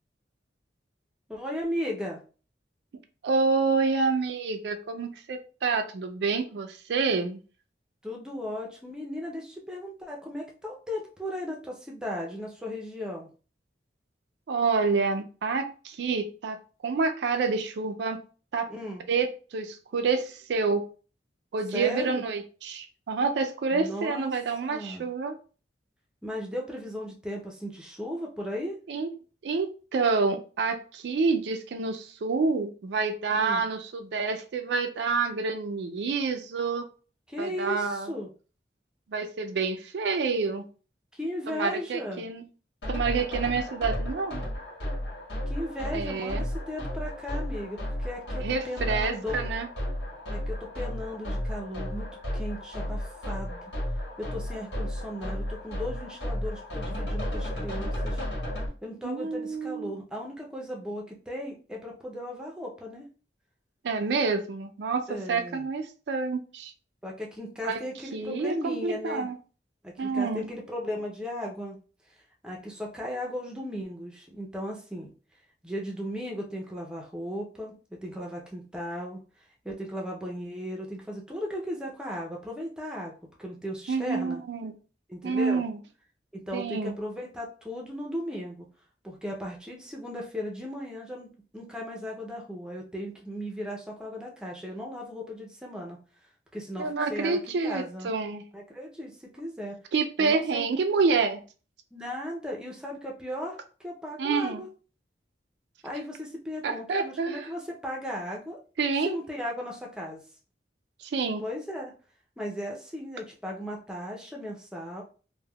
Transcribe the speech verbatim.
Oi, amiga. Oi, amiga, como que você tá? Tudo bem com você? Tudo ótimo. Menina, deixa eu te perguntar, como é que tá o tempo por aí na tua cidade, na sua região? Olha, aqui tá com uma cara de chuva, tá Hum, preto, escureceu. O dia virou sério? noite. Aham, tá escurecendo, vai dar uma Nossa. chuva. Mas deu previsão de tempo assim de chuva por aí? En- Então, aqui diz que no sul vai dar, Hum, no sudeste vai dar granizo, que vai dar, isso? vai ser bem feio. Que Tomara que inveja! aqui, tomara que aqui na minha cidade não. Que inveja! Manda É, esse tempo pra cá, amiga, porque aqui eu tô refresca, penando. né? É que eu tô penando de calor, muito quente, abafado. Eu tô sem ar-condicionado, eu tô com dois ventiladores que eu tô dividindo com as crianças. Eu não tô aguentando esse calor. Hum, A única coisa boa que tem é para poder lavar roupa, né? é mesmo? Nossa, seca É. no instante. Só que aqui em casa tem aquele Aqui é probleminha, né? complicado. Aqui em casa tem Hum, aquele problema de água. Aqui só cai água aos domingos. Então, assim, dia de domingo eu tenho que lavar roupa, eu tenho que lavar quintal, eu tenho que lavar banheiro, eu tenho que fazer tudo o que eu quiser com a água, aproveitar a água, porque eu não tenho cisterna, hum, entendeu? hum, Então eu tenho que sim. aproveitar tudo no domingo, porque a partir de segunda-feira de manhã já não não cai mais água da rua. Eu tenho que me virar só com a água da caixa. Eu não lavo roupa dia de semana, porque senão eu Eu fico não sem água aqui em acredito. casa. Acredite, se quiser. Que Eu não sei perrengue, mulher. nada. E sabe o que é o pior? Que eu pago água. Hum. Aí você se pergunta, ah, mas como é que você paga água se não Sim, tem água na sua casa? sim. Pois é. Mas é assim, né? Eu te pago uma taxa mensal.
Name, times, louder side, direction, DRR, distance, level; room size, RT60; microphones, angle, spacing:
voice 1, 1.3-2.2 8.0-13.3 18.7-19.0 21.7-22.2 23.7-24.3 24.6-25.0 26.2-28.8 33.3-33.6 37.3-38.3 41.1-42.2 45.5-49.5 50.3-53.6 54.2-58.2 58.8-63.0 65.1-65.7 67.0-69.3 69.8-71.8 72.4-75.1 75.6-79.2 79.6-84.4 85.1-85.6 86.3-88.7 89.0-96.0 96.5-98.1 98.5-99.8 100.2-100.6 101.9-104.7 105.8-108.6 109.0-110.2 111.4-111.9 112.4-115.0, equal, 5° right, -1 dB, 0.5 m, -36 dB
voice 2, 3.2-7.4 14.5-18.2 18.5-18.7 19.1-20.8 21.5-25.4 28.9-29.1 29.4-36.9 37.4-38.1 39.1-40.6 41.5-42.4 42.9-44.4 45.9-46.5 48.4-49.7 59.0-60.0 63.8-66.7 67.6-67.8 68.1-69.4 70.0-70.5 83.9-84.7 85.2-85.8 86.5-87.0 96.8-98.5 99.9-101.4 104.2-104.6 106.6-107.5 108.8-109.2 111.0-111.4, right 4 dB, 75° right, 7 dB, 0.4 m, -28 dB
sound 1, 42.8-58.7, equal, 85° left, 1.4 m, -33 dB
3.3 x 2.2 x 2.2 m, 0.37 s
head